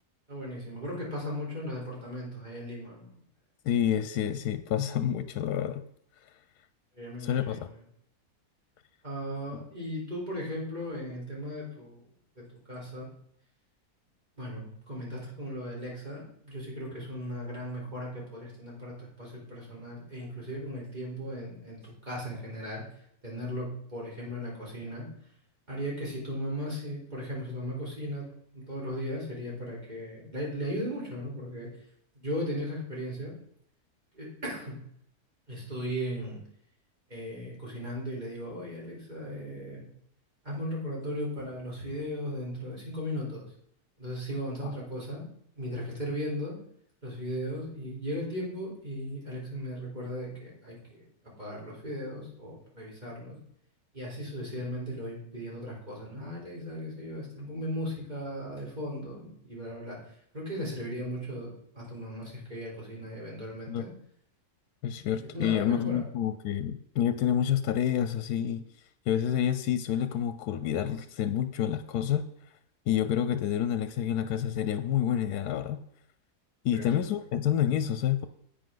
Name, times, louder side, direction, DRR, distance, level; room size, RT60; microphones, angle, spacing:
voice 1, 0.3-3.2 6.9-7.8 9.0-12.0 12.4-13.1 14.4-22.8 23.2-25.1 25.7-28.3 28.5-31.7 32.1-33.3 34.1-34.8 35.5-36.4 37.1-39.8 40.4-43.5 44.0-45.2 45.6-46.6 47.0-51.0 51.4-53.4 53.9-60.0 60.3-63.9 65.3-66.1 76.7-76.9, equal, 25° right, -4 dB, 4.2 m, -37 dB
voice 2, 3.6-5.8 7.2-7.6 44.6-44.7 63.7-63.8 64.8-68.6 69.1-72.2 72.9-75.8 76.6-78.3, left 10 dB, 85° left, 11 dB, 1.1 m, -28 dB
10.5 x 8.4 x 3.9 m, 0.70 s
omnidirectional pair, 1.7 m